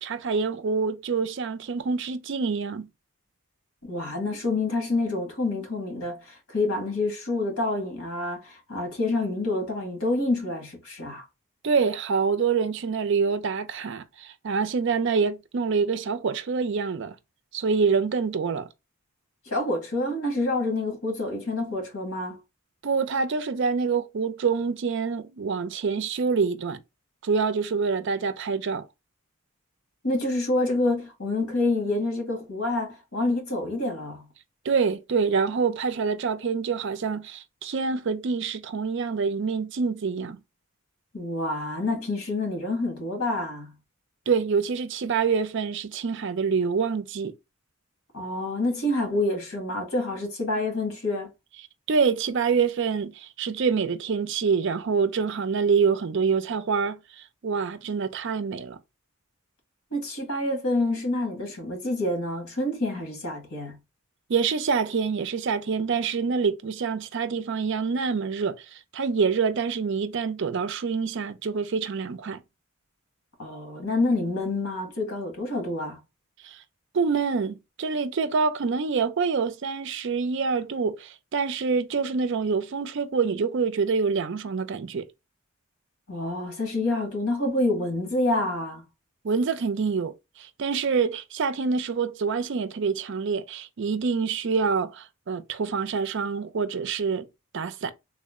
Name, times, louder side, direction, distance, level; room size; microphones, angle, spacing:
voice 1, 0.0-2.9 11.6-17.2 17.5-18.7 22.8-26.8 27.2-28.8 34.6-40.4 44.3-47.3 51.9-58.8 64.3-72.4 76.4-76.6 76.9-85.1 89.2-97.3 97.5-97.9, right 5 dB, 55° right, 0.4 m, -26 dB
voice 2, 3.8-11.2 19.4-22.4 30.0-34.3 41.1-43.7 48.1-51.3 59.9-63.8 73.4-76.0 86.1-88.8, left 2 dB, 85° left, 1.6 m, -27 dB
3.6 x 2.1 x 3.5 m
head